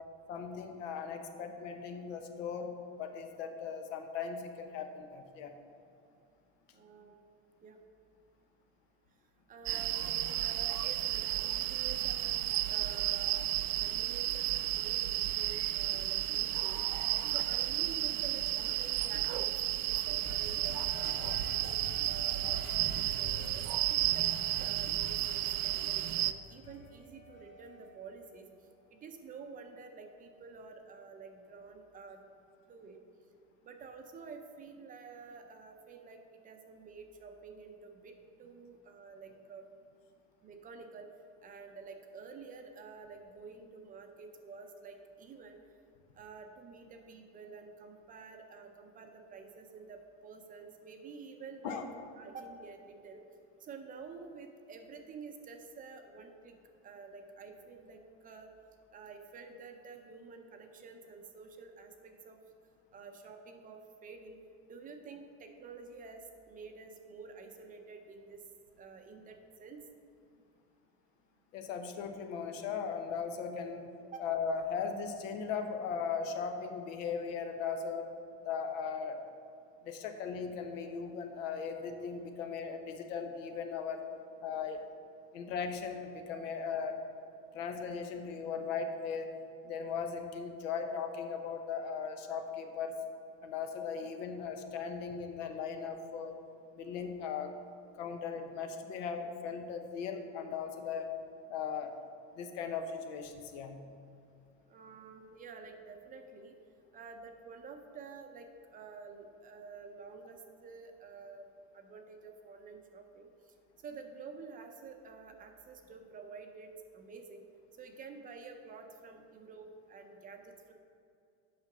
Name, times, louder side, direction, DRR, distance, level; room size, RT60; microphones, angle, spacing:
voice 1, 0.3-5.5 51.6-51.9 71.5-73.8 74.2-78.1 78.4-79.2 79.8-84.1 84.4-84.8 85.3-87.0 87.5-89.3 89.6-92.9 93.4-96.4 96.8-97.5 98.0-101.1 101.5-102.0 102.4-103.8, left 6 dB, 90° left, 6 dB, 1.1 m, -38 dB
voice 2, 6.7-7.2 7.6-7.8 9.5-12.4 12.7-13.4 13.8-23.7 24.1-28.5 28.9-32.2 32.7-33.0 33.6-39.7 40.4-41.1 41.4-45.6 46.1-51.8 52.2-53.2 53.6-56.6 56.8-58.5 58.9-62.4 62.9-64.4 64.7-68.5 68.8-69.9 74.1-74.3 104.7-106.5 106.9-111.5 111.7-117.5 117.8-120.7, right 4 dB, 25° right, 5 dB, 0.5 m, -50 dB
Nieu-Bethesda (Karoo Ambience), 9.7-26.3, right 15 dB, 75° right, 0.5 m, -32 dB
sound 1, 20.2-28.1, left 1 dB, 45° left, 1.7 m, -47 dB
8.9 x 5.6 x 5.8 m, 2.6 s
cardioid pair, 155°, 37 cm